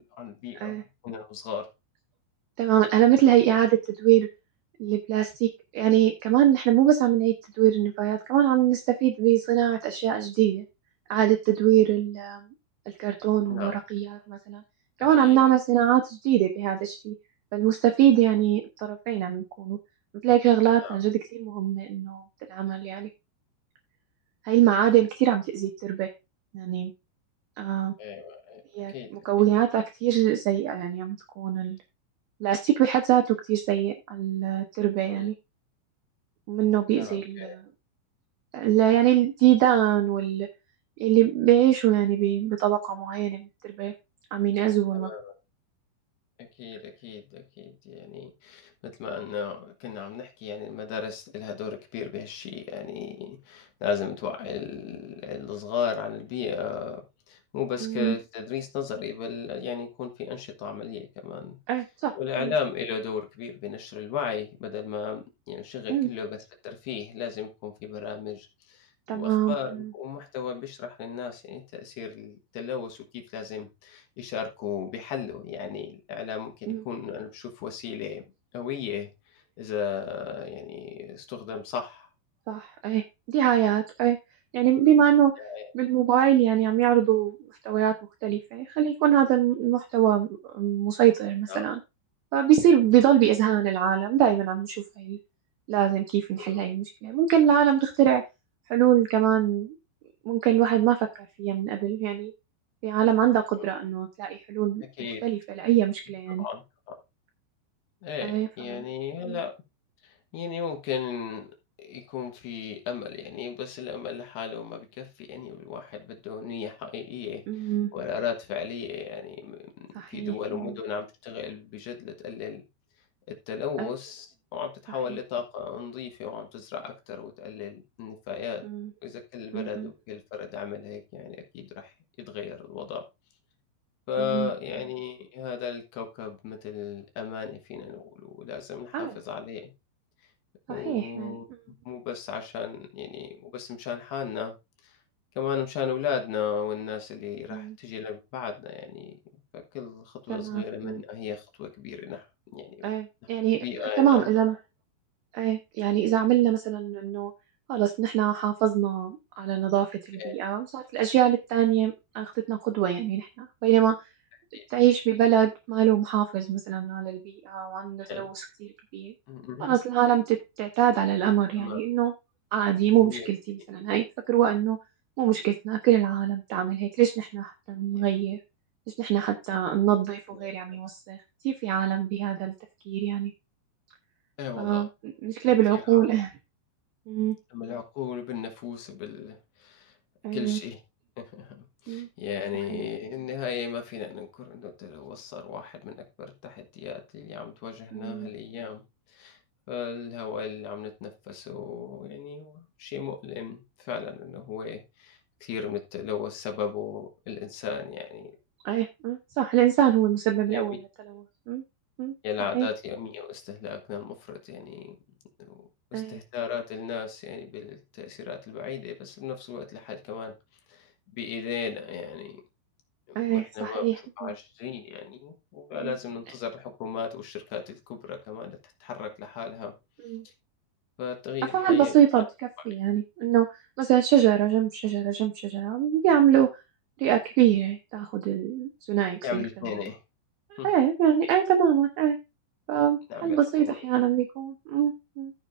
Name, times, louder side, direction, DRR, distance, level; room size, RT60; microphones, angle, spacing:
voice 1, 0.0-1.7 13.5-13.8 15.0-15.5 20.8-21.0 28.0-28.6 28.9-29.1 29.4-29.5 35.1-35.3 36.9-37.5 44.9-45.3 46.4-61.6 62.1-78.2 78.5-82.1 85.4-85.7 91.5-91.6 92.9-93.0 96.4-96.7 103.6-103.7 105.0-105.2 106.4-107.0 108.0-109.5 110.0-111.5 111.8-122.6 123.3-128.6 129.0-133.0 134.1-139.7 140.7-141.5 141.9-144.5 144.8-145.0 145.4-149.1 149.5-152.3 152.5-152.9 153.6-154.3 160.1-160.3 164.5-164.7 168.0-168.3 169.3-169.8 171.6-171.8 173.0-173.3 177.7-178.1 179.5-179.7 180.7-180.8 184.4-184.8 185.7-186.2 187.5-190.0 190.3-190.8 191.2-198.8 199.1-199.4 199.7-208.3 210.5-210.8 212.2-215.0 215.5-220.4 220.7-222.4 223.1-229.7 230.2-230.3 231.0-231.9 239.2-240.0 240.6-240.7 242.7-243.8, left 7 dB, 70° left, 4 dB, 3.1 m, -35 dB
voice 2, 2.6-4.3 4.8-10.6 11.1-12.4 13.0-14.6 15.0-17.2 17.5-19.8 20.2-22.2 22.5-23.1 24.4-26.1 26.5-26.9 27.6-27.9 28.7-31.8 32.4-35.3 36.5-37.6 38.5-40.5 41.0-43.9 44.3-45.1 57.8-58.1 61.7-62.1 62.4-62.5 65.9-66.1 69.1-69.9 76.7-76.8 82.5-84.2 84.5-85.3 85.7-87.4 87.6-87.9 88.2-90.3 90.5-91.8 92.3-95.2 95.7-98.2 98.7-99.8 100.3-102.3 102.8-104.9 105.2-106.5 108.2-108.8 109.3-109.4 117.5-117.9 120.0-120.7 123.8-123.9 128.6-128.9 129.5-129.9 134.2-134.5 138.9-139.1 140.7-141.4 147.5-147.8 150.3-151.0 152.8-153.6 154.0-154.6 155.3-157.3 157.7-164.0 164.7-169.1 169.6-172.1 172.5-174.8 175.2-178.4 179.0-181.2 181.4-182.5 182.9-183.3 184.6-184.9 185.2-186.3 187.1-187.4 190.2-190.6 191.9-192.1 192.7-192.8 197.9-198.3 208.7-210.8 211.5-211.6 212.0-212.1 212.5-212.7 215.9-216.2 223.2-224.0 224.2-224.3 225.8-225.9 230.0-230.2 231.5-233.5 233.8-236.5 237.0-239.5 240.5-242.2 242.7-245.3, right 12 dB, 85° right, 5 dB, 2.2 m, -23 dB
13.5 x 7.2 x 2.5 m, 0.25 s
omnidirectional pair, 5.4 m